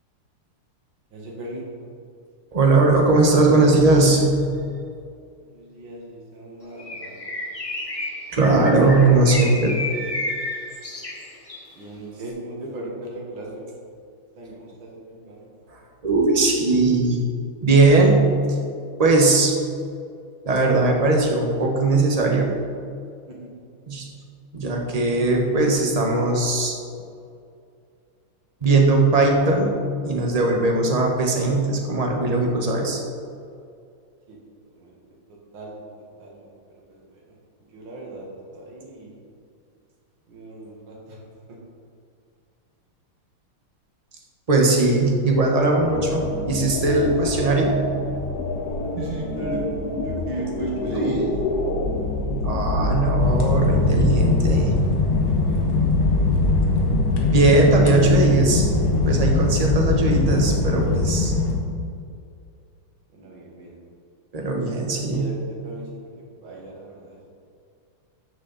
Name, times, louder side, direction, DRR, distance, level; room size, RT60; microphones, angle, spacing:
voice 1, 1.1-1.6 5.4-7.3 11.7-13.6 14.4-15.5 23.3-23.5 34.3-34.4 34.8-35.0 35.5-35.8 36.2-37.2 37.6-38.3 38.5-39.2 40.3-41.2 49.0-49.6 50.0-51.3 55.3-55.6 63.1-63.8 64.6-66.0 66.4-67.3, right 2 dB, 65° right, -3 dB, 2.6 m, -36 dB
voice 2, 2.5-4.4 8.3-9.8 15.7-17.2 17.6-18.1 18.5-18.6 19.0-19.5 20.4-22.5 23.9-24.1 24.5-26.8 28.6-29.7 30.0-33.0 44.5-47.7 51.0-51.1 52.4-54.8 57.3-58.6 59.0-61.3 64.3-65.3, right 2 dB, 25° right, 0 dB, 1.0 m, -19 dB
Bird, 6.8-11.7, left 2 dB, 25° left, 0.7 m, -31 dB
distant music festival, 45.8-61.0, left 2 dB, 60° left, 1.1 m, -26 dB
sound 1, 53.2-61.5, left 4 dB, 75° left, 2.1 m, -22 dB
13.5 x 6.5 x 4.1 m, 2.4 s
omnidirectional pair, 2.4 m